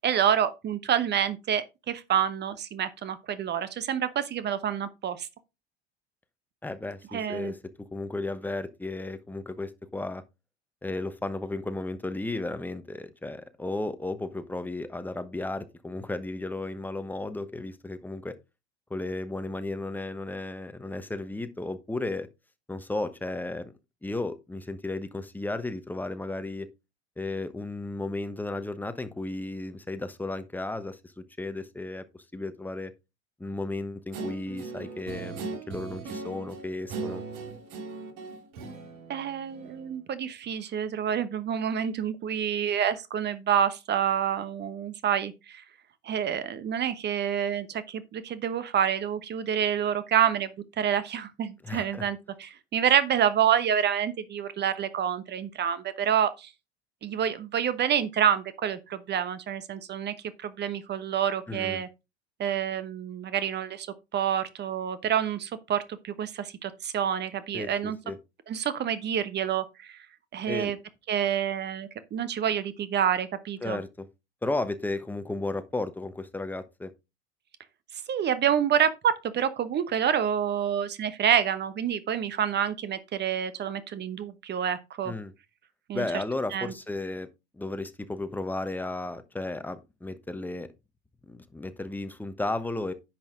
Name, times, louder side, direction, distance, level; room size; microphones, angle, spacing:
voice 1, 0.0-5.3 7.1-7.5 39.1-45.6 46.0-50.5 50.8-56.5 57.0-60.1 60.4-61.9 62.4-63.9 64.1-68.0 68.5-70.1 70.3-70.8 71.1-73.8 78.1-85.1 85.9-86.2 86.5-86.7, right 9 dB, 30° right, 1.0 m, -28 dB
voice 2, 6.6-10.2 10.8-18.3 18.9-22.3 22.7-23.7 24.0-26.7 27.2-32.9 33.4-37.2 51.6-52.1 61.5-61.8 67.5-68.2 70.5-70.7 73.6-74.1 74.4-76.9 85.0-85.3 85.9-87.3 87.5-90.7 91.3-92.9, left 2 dB, 5° left, 1.1 m, -34 dB
Guitar, 34.1-39.9, right 4 dB, 55° right, 2.5 m, -39 dB
10.5 x 6.1 x 3.7 m
figure-of-eight pair, 75°, 33 cm